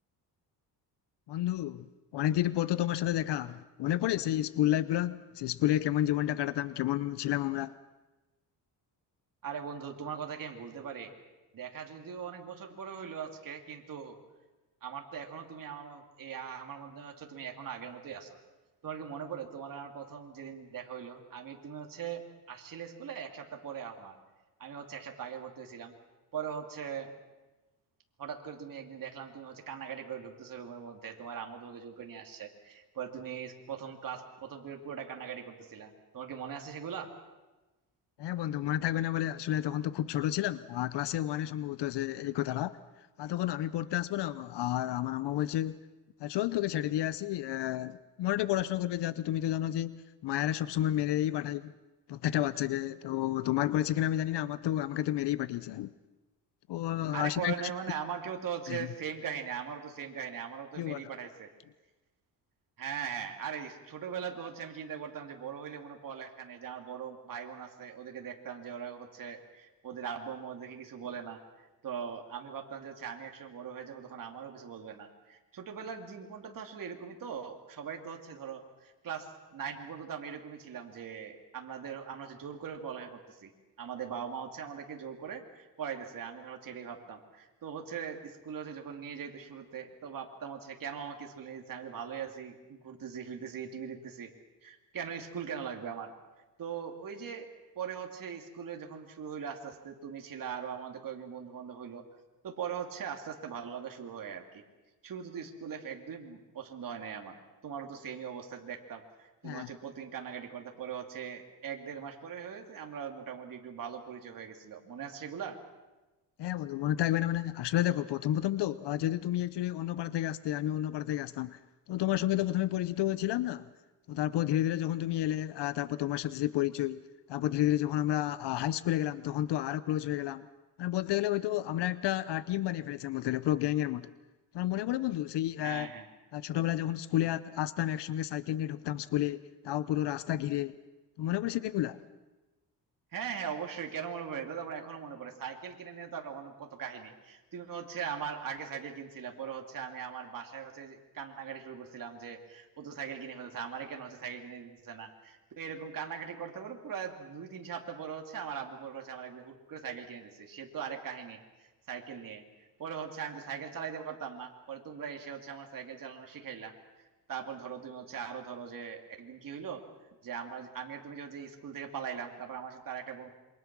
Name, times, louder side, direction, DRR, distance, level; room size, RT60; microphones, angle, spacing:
voice 1, 1.3-7.7 38.2-42.8 43.2-45.8 46.2-51.7 52.1-55.9 56.7-57.7 58.7-58.9 60.8-61.0 109.4-109.7 116.4-121.6 121.9-123.7 124.1-127.0 127.3-130.5 130.8-134.1 134.5-135.9 136.3-140.8 141.2-142.0, left 13 dB, 70° left, 16 dB, 0.8 m, -31 dB
voice 2, 9.4-11.1 11.5-14.2 14.8-18.4 18.8-24.2 24.6-26.0 26.3-27.1 28.2-37.1 57.1-61.5 62.8-83.5 83.8-94.3 94.6-96.1 96.6-97.5 97.7-102.0 102.4-104.6 105.0-115.6 135.6-136.1 143.1-166.7 167.3-169.8 170.2-173.3, right 7 dB, 50° right, 3 dB, 2.8 m, -40 dB
27.0 x 24.0 x 6.1 m, 1.1 s
cardioid pair, 125°, 43 cm